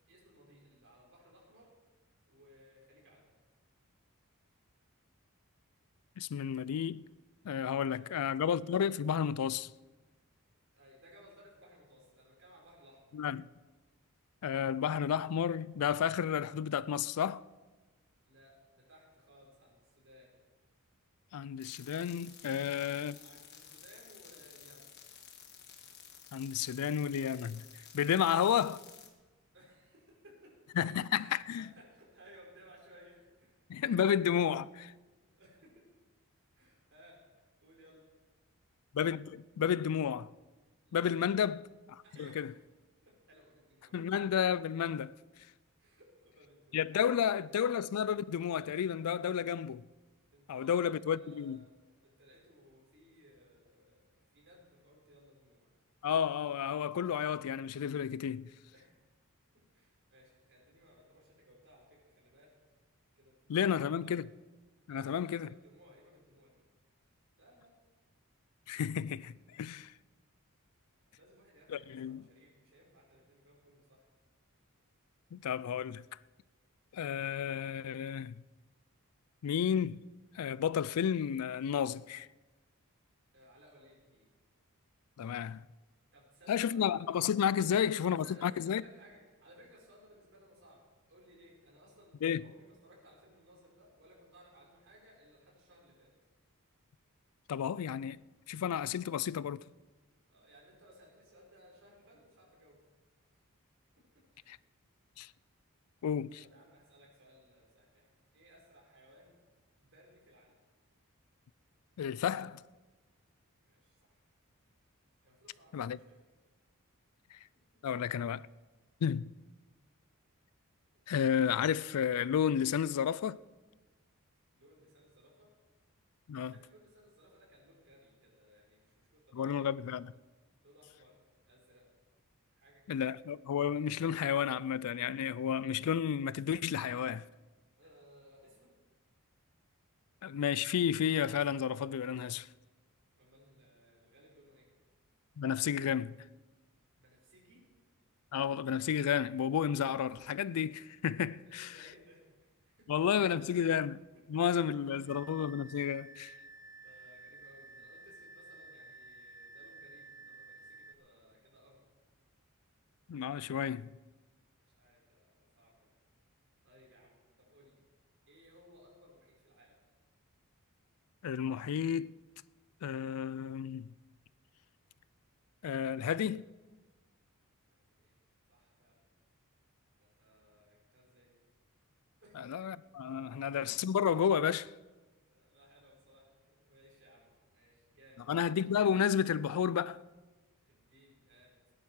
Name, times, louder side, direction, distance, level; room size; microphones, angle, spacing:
voice 1, 0.1-1.7 2.3-3.3 7.6-8.2 10.7-13.1 18.2-20.4 22.5-24.9 29.5-30.6 31.5-33.6 35.3-35.9 36.6-38.1 40.8-41.1 42.0-42.6 43.0-44.1 45.8-47.3 50.3-51.7 52.0-55.7 58.7-59.0 59.5-62.6 63.1-64.2 64.9-66.6 67.4-67.7 71.1-74.1 83.3-84.3 86.1-87.1 87.6-87.7 88.1-96.1 100.3-102.8 104.1-104.6 106.4-109.4 109.8-110.6 113.6-114.2 115.2-116.2 117.5-117.6 120.9-121.0 124.5-125.5 126.3-130.0 130.6-131.2 131.5-131.9 132.5-133.1 137.8-138.7 143.1-144.7 147.0-147.7 151.4-153.7 154.1-154.4 154.9-155.1 156.8-161.9 164.6-166.0 166.6-167.8 168.3-169.7 177.7-178.1 178.5-179.0 180.0-181.4 182.2-182.4 185.3-188.3 190.6-191.5, equal, 60° right, 4.9 m, -61 dB
voice 2, 6.2-7.0 7.4-9.7 13.1-13.5 14.4-17.4 21.3-23.2 26.3-27.7 27.9-28.8 30.8-31.7 33.7-34.9 38.9-40.3 40.9-42.0 42.4-42.5 43.9-45.1 46.7-49.8 50.5-51.6 56.0-58.5 63.5-64.3 64.9-65.5 68.7-69.9 71.7-72.2 75.3-76.0 76.9-78.3 79.4-80.0 80.4-82.3 85.2-85.6 86.5-88.8 92.2-92.4 97.5-98.2 98.5-99.6 105.2-105.3 106.0-106.4 112.0-112.6 115.7-116.0 117.3-117.4 117.8-118.5 119.0-119.3 121.1-123.4 126.3-126.5 129.3-130.1 132.9-137.3 140.2-142.5 145.4-146.2 148.3-151.7 152.9-153.9 154.3-156.3 163.1-163.9 171.2-172.1 172.8-173.9 175.6-176.4 182.4-184.7 188.3-190.0, left 8 dB, 90° left, 0.4 m, -32 dB
sound 1, 21.6-29.1, left 8 dB, 50° left, 1.4 m, -54 dB
sound 2, 155.1-160.9, right 2 dB, 15° right, 0.7 m, -53 dB
18.5 x 10.5 x 4.8 m
head